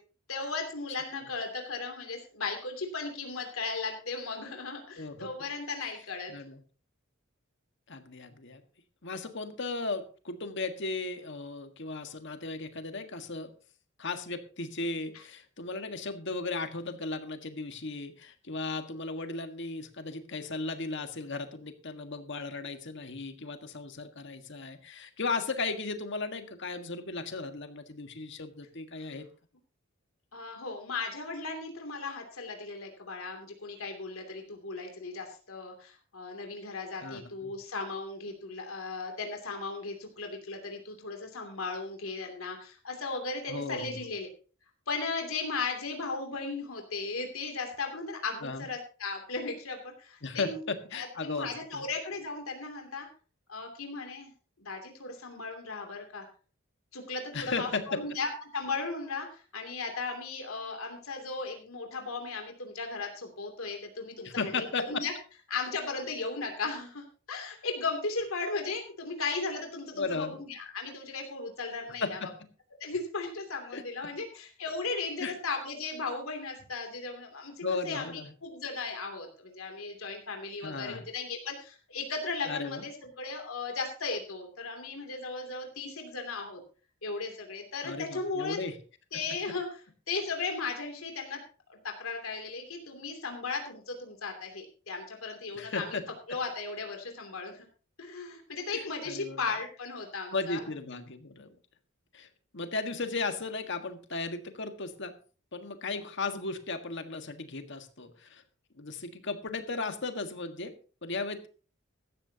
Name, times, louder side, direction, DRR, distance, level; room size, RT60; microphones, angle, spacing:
voice 1, 0.3-6.3 29.0-29.1 30.3-44.3 44.9-50.6 50.9-53.1 53.5-54.3 54.6-56.3 56.9-65.1 65.5-72.2 72.8-86.6 87.0-88.6 89.1-91.4 91.7-96.0 96.3-97.7 98.0-100.7, left 4 dB, 90° left, 3 dB, 2.8 m, -36 dB
voice 2, 5.0-5.3 6.3-6.6 7.9-8.6 9.0-13.5 14.0-29.3 37.0-37.5 43.5-44.0 48.4-48.7 50.2-51.8 57.3-58.0 64.2-64.9 69.9-70.4 72.0-72.5 73.7-73.8 75.2-75.3 77.6-78.3 80.6-81.1 82.5-82.8 87.8-88.8 95.5-96.0 98.7-99.4 100.3-101.6 102.1-102.3 102.5-105.2 105.5-108.4 108.8-110.7 111.0-111.5, left 3 dB, 60° left, 7 dB, 1.6 m, -36 dB
16.0 x 13.0 x 2.9 m, 0.38 s
head